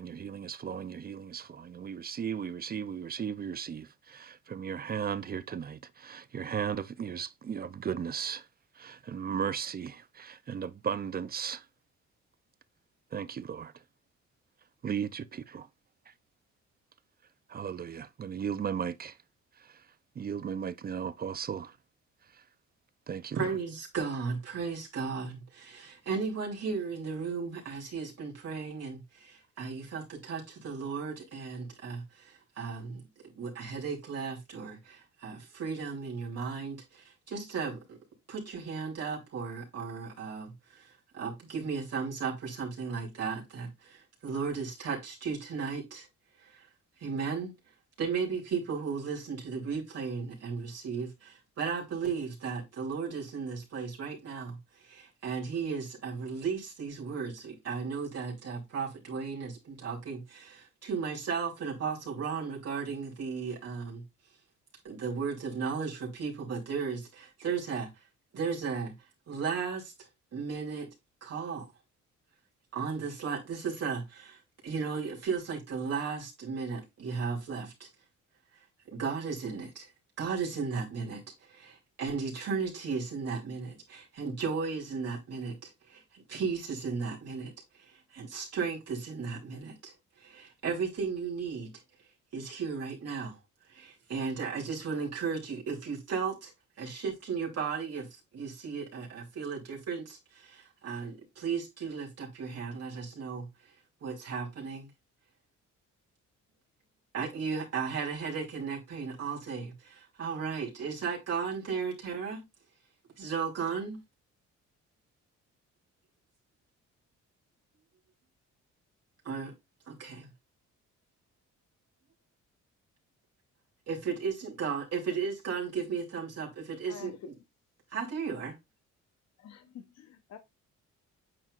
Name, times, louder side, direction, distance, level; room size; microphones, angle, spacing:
voice 1, 0.0-8.5 8.8-11.7 13.1-13.7 14.8-15.7 17.5-19.2 19.6-19.8 20.2-21.8 22.3-22.4 23.1-23.4, right 7 dB, 30° right, 0.4 m, -36 dB
voice 2, 23.3-33.0 33.3-38.0 38.3-46.1 46.4-46.7 47.0-47.5 48.0-64.0 64.8-67.9 68.3-68.9 69.3-69.9 70.3-70.9 71.2-71.7 72.7-77.9 78.9-79.9 80.2-81.2 81.5-87.5 87.8-91.7 92.3-93.4 93.7-96.5 96.8-103.5 104.0-104.9 107.1-112.4 113.2-114.0 119.2-119.5 119.9-120.3 123.9-127.4 127.9-128.5, right 5 dB, 55° right, 2.9 m, -35 dB
voice 3, 129.4-130.4, left 9 dB, 60° left, 0.9 m, -48 dB
8.8 x 4.4 x 2.4 m
cardioid pair, 90°, 30 cm